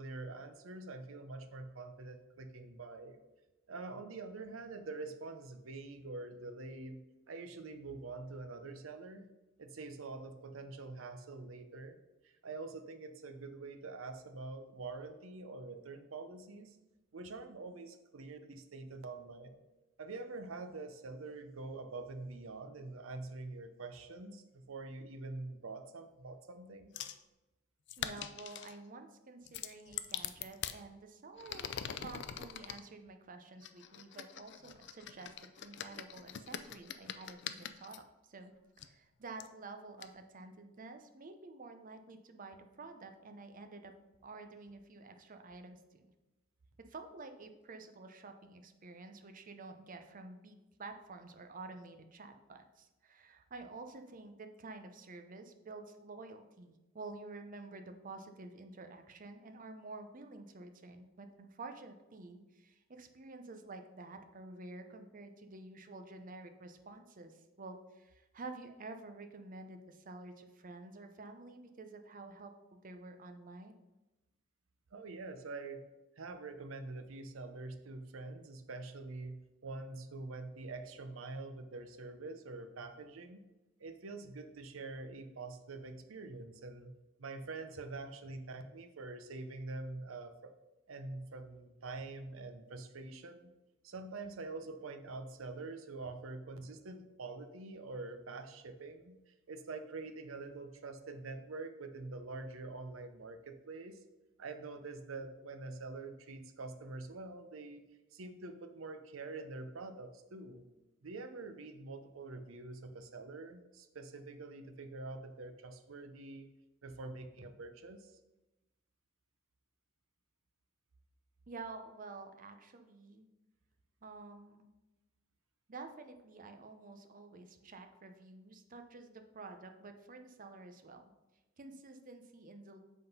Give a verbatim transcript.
clear answers, I feel much more confident clicking buy. Uh, on the other hand, if the response is vague or delayed, I usually move on to another seller. It saves a lot of potential hassle later. I also think it's a good way to ask about warranty or return policies, which aren't always clearly stated online. Have you ever had a seller go above and beyond in answering your questions before you even brought some bought something? Yeah, well, I once considering a gadget, and the seller not only answered my questions weekly, but also suggested compatible accessories I hadn't even thought of. So that level of attentiveness made me more likely to buy the product, and I ended up ordering a few extra items too. It felt like a personal shopping experience, which you don't get from big platforms or automated chatbots. I also think that kind of service builds loyalty while you remember the positive interaction and are more willing to return. But unfortunately, experiences like that are rare compared to the usual generic responses. Well, have you ever recommended a seller to friends or family because of how helpful they were online? Oh, yes, I have recommended a few sellers to friends, especially ones who went the extra mile with their service or packaging. It feels good to share a positive experience, and my friends have actually thanked me for saving them uh, fr- and from time and frustration. Sometimes I also point out sellers who offer consistent quality or fast shipping. It's like creating a little trusted network within the larger online marketplace. I've noticed that when a seller treats customers well, they seem to put more care in their products too. Do you ever read multiple reviews of a seller specifically to figure out if they're trustworthy before making a purchase? Yeah, well, actually, um, definitely, I almost always check reviews, not just the product, but for the seller as well. Consistency in the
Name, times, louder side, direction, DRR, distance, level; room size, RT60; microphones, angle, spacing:
voice 1, 0.0-3.2 3.7-9.3 9.6-12.0 12.2-16.8 17.1-19.6 20.0-26.9 74.9-75.8 76.2-83.4 83.8-86.9 87.2-90.5 90.9-93.5 93.8-104.0 104.4-107.8 108.1-110.6 111.0-116.5 116.8-118.2, right 3 dB, 80° right, 7 dB, 0.7 m, -45 dB
sound 1, 26.9-27.2 27.9-28.8 29.5-30.8 31.4-32.8 33.6-38.0 38.8-38.9 39.4-39.5 40.0-40.1, left 9 dB, 55° left, 0.4 m, -43 dB
voice 2, 28.0-31.7 32.0-38.5 38.8-43.9 44.2-46.1 46.8-73.7 121.5-123.3 124.0-124.7 125.7-131.1 131.6-132.8, right 3 dB, 40° right, 6 dB, 0.7 m, -50 dB
8.0 x 3.7 x 5.3 m, 1.0 s
head